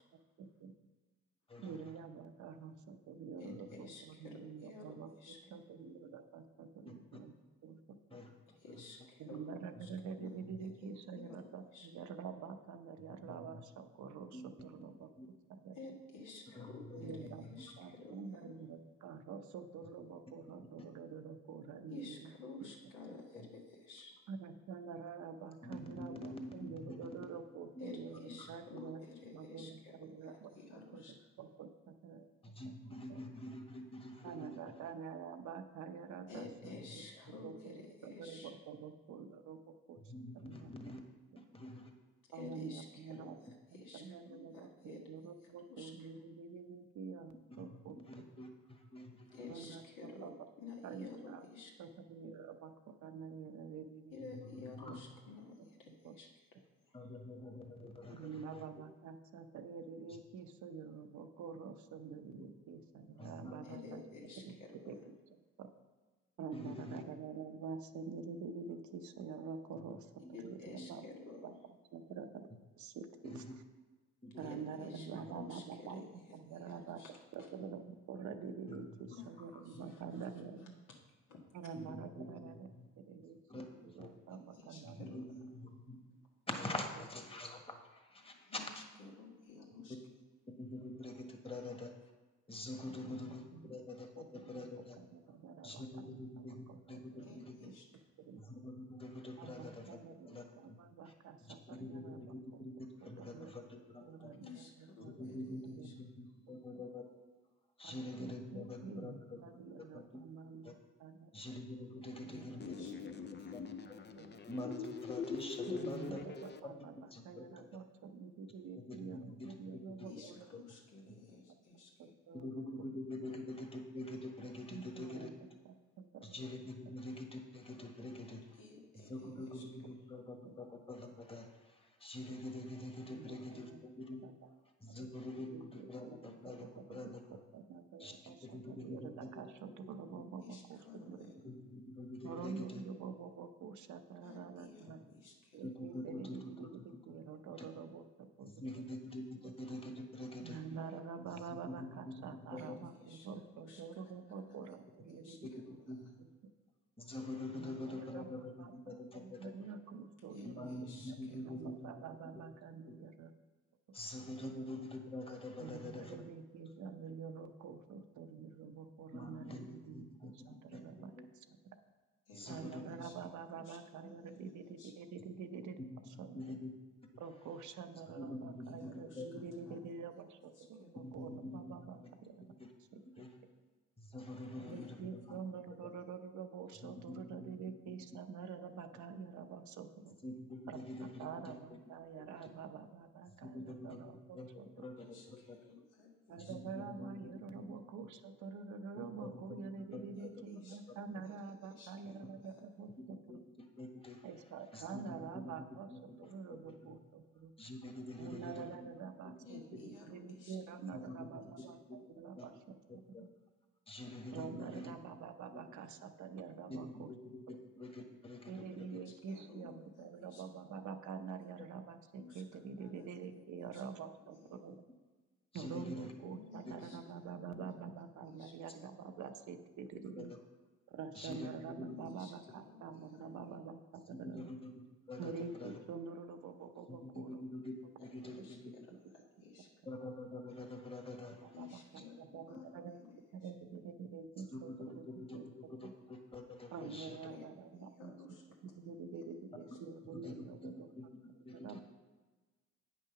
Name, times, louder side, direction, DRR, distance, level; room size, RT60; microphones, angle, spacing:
voice 1, 0.4-0.7 1.6-5.1 5.5-7.3 7.6-8.0 9.2-15.1 15.5-15.8 16.9-17.5 17.8-22.2 22.6-22.7 24.3-29.0 29.3-29.7 30.0-30.5 30.9-32.3 32.6-32.7 33.1-33.2 34.2-36.5 37.4-37.8 38.0-39.6 39.9-40.0 40.4-40.7 42.3-43.3 43.7-48.3 49.5-50.3 50.8-51.4 51.8-54.1 54.9-55.0 56.0-56.1 58.1-64.0 64.4-64.6 64.9-65.0 65.6-65.7 66.4-70.6 70.9-71.0 71.4-71.5 71.9-72.5 72.8-73.6 74.4-76.0 76.4-77.0 77.3-80.8 81.5-85.0 92.8-93.7 94.2-94.6 94.9-96.2 96.7-97.4 98.3-98.4 99.4-102.2 103.0-103.7 104.0-104.4 105.0-105.2 105.7-105.9 106.5-106.6 107.8-111.3 112.2-113.1 113.4-113.6 114.2-114.4 115.7-120.5 122.0-122.5 123.3-123.4 124.7-125.3 125.6-126.4 128.0-128.1 130.4-130.6 133.1-133.8 134.2-134.3 135.0-135.1 135.4-137.2 137.5-141.3 142.2-145.0 145.5-148.1 148.4-148.9 149.4-149.5 150.4-155.8 156.2-156.3 157.5-158.7 159.1-163.3 163.9-164.0 164.2-164.3 165.6-171.1 171.5-171.6 172.5-176.6 177.2-182.5 182.9-183.0 184.6-190.1 190.7-194.8 196.3-203.4 204.2-207.5 208.2-213.3 214.3-217.1 217.5-217.6 218.5-224.8 225.5-230.3 230.9-234.5 235.2-237.4 238.4-238.5 241.4-242.5 242.7-242.9 243.3-245.1 245.3-245.4 245.8-245.9 246.7-248.1 248.7-250.9 251.5-251.8, right 6 dB, 70° right, 7 dB, 0.8 m, -48 dB
voice 2, 2.4-2.8 3.4-5.7 8.5-9.9 10.2-10.3 10.6-11.9 15.7-18.5 21.9-24.1 27.8-31.1 36.3-38.6 41.2-41.6 42.3-45.0 45.6-46.1 49.3-51.7 54.1-56.5 56.9-57.1 63.6-64.9 70.3-71.6 74.4-77.5 79.1-79.3 79.6-80.3 80.6-81.0 81.3-81.6 84.3-85.5 86.1-86.2 88.2-90.0 97.2-98.0 104.4-106.0 106.4-106.7 112.3-113.5 120.0-122.1 128.5-129.9 140.4-141.4 144.2-145.6 152.6-153.3 153.5-154.6 155.1-156.1 160.3-161.6 172.3-173.2 173.4-174.9 178.6-179.8 180.1-180.2 180.5-180.9 183.0-183.5 184.7-185.1 195.0-196.5 200.2-200.8 201.2-202.6 209.4-210.9 211.6-211.7 219.1-220.4 222.2-222.4 222.8-223.8 224.4-224.5 226.3-227.6 228.2-228.5 231.8-233.4 238.0-239.7 241.5-243.5 247.3-247.5 247.8-248.6 249.7-249.8, left 3 dB, 85° left, -1 dB, 1.9 m, -54 dB
voice 3, 16.6-17.0 25.6-27.2 32.5-34.5 40.1-41.0 41.5-41.8 47.5-47.8 48.1-48.5 48.9-49.3 54.8-54.9 56.9-58.6 63.2-63.6 66.5-67.0 73.2-73.5 74.2-74.5 79.7-79.8 81.7-82.5 82.8-82.9 83.5-83.7 84.0-84.1 85.1-85.2 85.6-86.0 86.5-87.7 88.1-88.6 90.6-91.9 92.5-95.0 95.6-97.1 97.5-97.6 98.4-100.0 100.2-100.4 101.7-102.7 103.1-104.3 105.2-107.0 107.8-109.1 109.9-110.2 110.6-110.7 111.3-112.6 113.5-113.6 114.5-116.2 116.6-116.7 117.1-117.5 118.9-119.8 122.3-125.3 126.2-128.4 129.1-129.7 130.1-131.5 132.0-134.2 134.8-137.2 138.0-139.3 141.4-142.8 145.6-146.8 147.6-147.7 148.6-150.6 151.5-152.2 152.5-152.8 155.9-156.0 157.1-159.5 160.4-162.0 162.3-162.4 163.9-166.2 169.1-170.3 170.7-170.8 171.1-171.2 172.4-173.1 175.9-176.0 176.3-176.7 178.2-178.9 179.2-179.3 179.7-179.8 181.0-181.6 182.0-182.1 182.6-182.7 183.2-183.3 184.1-184.9 186.8-186.9 187.2-187.5 190.2-191.3 192.4-192.5 193.4-195.6 196.5-197.2 197.5-197.6 198.9-199.6 199.9-200.0 203.3-203.4 203.8-204.2 204.7-205.1 205.4-205.5 205.9-206.2 206.8-206.9 207.6-208.7 211.1-211.2 211.4-211.5 212.4-212.5 213.1-213.2 213.9-214.9 216.7-218.5 218.8-218.9 225.5-226.1 227.6-227.7 230.2-230.3 231.1-231.5 231.8-232.0 234.4-234.7 235.1-235.3 235.6-235.8 236.9-237.7 238.0-238.6 239.9-241.4 244.5-245.4 245.7-247.2 250.2-250.3 251.0-251.1 251.4-251.8, left 1 dB, 20° left, 3 dB, 1.5 m, -46 dB
sound 1, 112.6-116.6, left 5 dB, 35° left, 0.5 m, -43 dB
8.6 x 6.1 x 5.9 m, 1.3 s
cardioid pair, 90°, 30 cm